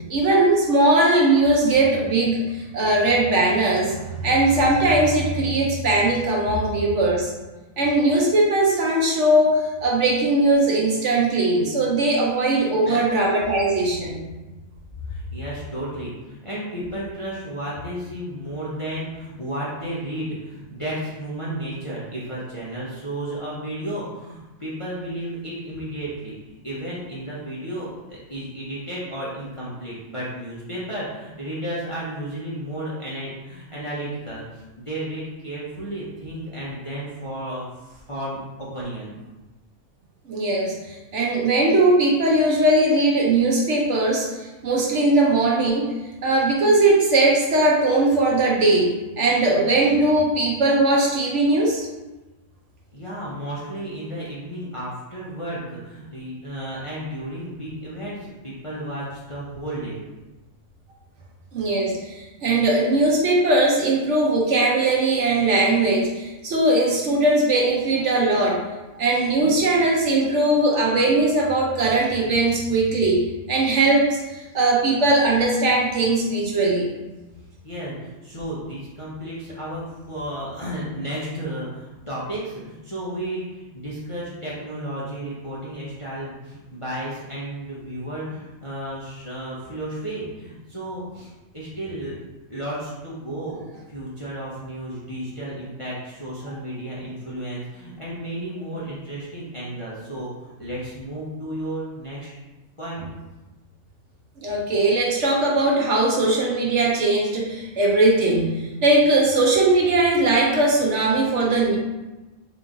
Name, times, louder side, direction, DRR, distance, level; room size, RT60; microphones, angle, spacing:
voice 1, 0.1-7.3 7.8-14.2 40.3-45.9 46.2-51.9 61.5-68.6 68.9-76.9 104.4-108.5 108.8-111.8, right 2 dB, 60° right, -2 dB, 0.9 m, -20 dB
voice 2, 12.6-13.1 15.1-39.1 52.9-60.0 77.6-92.2 92.5-93.6 93.9-102.3 102.8-103.0, right 1 dB, 30° left, -7 dB, 0.6 m, -33 dB
3.7 x 2.7 x 3.6 m, 1.1 s
omnidirectional pair, 1.5 m